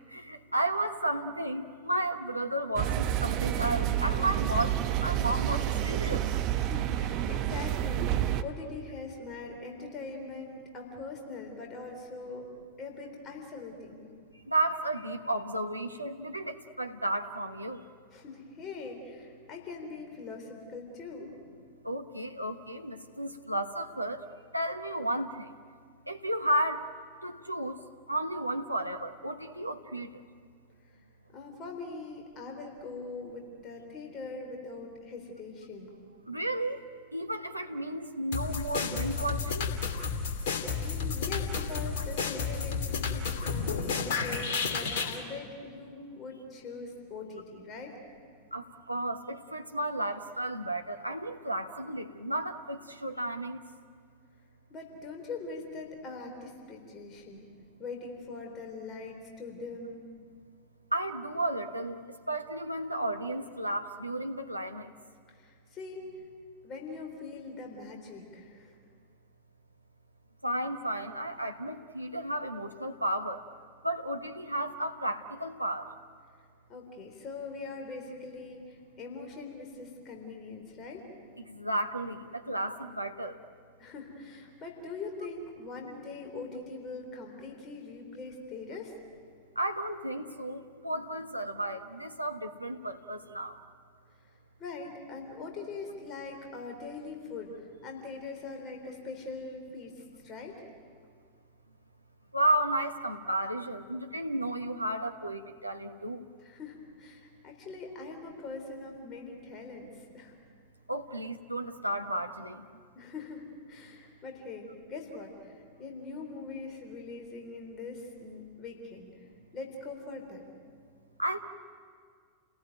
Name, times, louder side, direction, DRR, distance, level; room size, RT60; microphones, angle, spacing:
voice 1, 0.1-6.3 14.5-17.8 21.8-24.2 24.5-25.5 26.1-26.8 27.2-27.8 28.1-30.1 36.3-36.8 37.1-39.7 48.5-53.6 60.9-62.0 62.3-64.9 70.4-73.4 73.8-75.8 81.5-83.4 89.6-93.5 102.3-106.2 110.9-112.6 121.2-121.4, right 1 dB, 85° right, 6 dB, 1.3 m, -33 dB
sound 1, 2.8-8.4, right 12 dB, 40° right, 1.0 m, -29 dB
voice 2, 6.6-12.5 12.8-14.1 18.1-21.3 30.9-31.0 31.3-36.0 40.1-47.9 54.7-57.5 57.8-60.0 65.3-66.0 66.6-68.8 76.7-81.1 83.8-88.9 94.2-94.3 94.6-100.7 106.4-110.4 112.9-120.5, left 3 dB, 30° left, 2 dB, 3.9 m, -42 dB
sound 2, 38.3-45.2, left 5 dB, 55° left, 2.7 m, -32 dB
30.0 x 18.0 x 9.1 m, 2.1 s
figure-of-eight pair, 90°, 0 cm